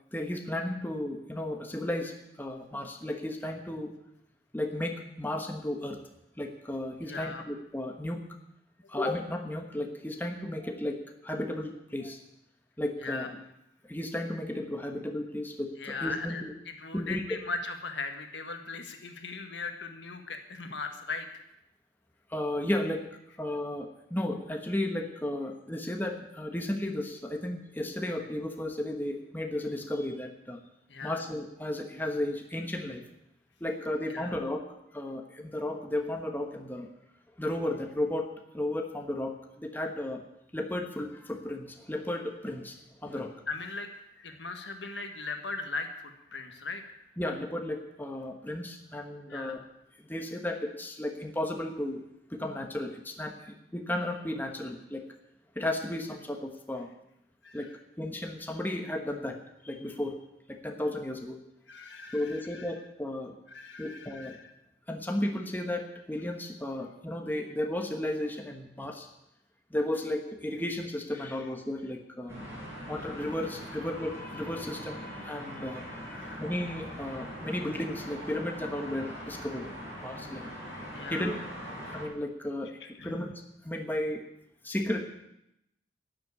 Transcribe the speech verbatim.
They- he's planning to you know civilize uh, Mars. Like he's trying to like make Mars into Earth. Like uh, he's trying to Yeah. uh, nuke. Uh, I mean, not nuke. Like he's trying to make it like habitable place. Like uh, Yeah. he's trying to make it into a habitable place with. He's Yeah, trying to, it to wouldn't be build. much of a habitable place if he were to nuke Mars, right? Uh, yeah, like uh, no, actually, like uh, they say that uh, recently, this I think yesterday or day before yesterday, they made this a discovery that uh, Yeah, Mars has has a ancient life. Like uh, they found yeah, a rock uh, in the rock. They found a rock in the the rover. That robot rover found a rock. It had uh, leopard foot, footprints, leopard prints on the rock. I mean, like, it must have been like leopard-like footprints, right? Yeah, leopard like uh, prints, and uh, Yeah, they say that it's like impossible to become natural. It's not, it cannot be natural. Like it has to be some sort of uh, like ancient. Somebody had done that like before, like ten thousand years ago. So they say that, uh, it, uh, and some people say that aliens, uh, you know, they there was civilization in Mars. There was like irrigation system and all was there, like uh, water rivers, river river system, and uh, many uh, many buildings like pyramids and all were discovered in Mars, like hidden. yeah. I mean, like uh, pyramids. I mean, by secret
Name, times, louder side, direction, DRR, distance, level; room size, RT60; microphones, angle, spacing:
voice 1, 0.1-3.9 4.5-6.0 6.4-8.2 8.9-12.2 12.8-13.4 13.8-16.5 16.9-17.2 22.3-23.0 23.4-30.6 31.0-33.0 33.6-34.6 34.9-36.9 37.4-38.3 38.5-40.2 40.5-42.8 43.0-43.3 47.2-49.6 50.0-52.0 52.3-55.0 55.5-56.9 57.5-57.7 58.0-59.4 59.6-60.2 60.5-61.4 62.1-63.3 63.8-64.4 64.9-69.1 69.7-72.4 72.9-79.8 80.0-80.5 81.1-81.3 81.9-83.3 83.6-84.2 84.6-85.0, left 1 dB, 10° left, 3 dB, 1.2 m, -34 dB
voice 2, 7.1-7.4 13.0-13.3 15.8-21.3 30.9-31.2 34.1-34.4 43.1-46.8 49.2-49.6 57.4-57.8 61.7-62.7 63.5-64.5 76.1-76.5 80.9-81.4 83.0-83.3, left 4 dB, 75° left, 5 dB, 1.6 m, -39 dB
sound 1, 72.3-82.0, equal, 15° right, 5.5 m, -42 dB
12.0 x 7.7 x 9.8 m, 0.82 s
head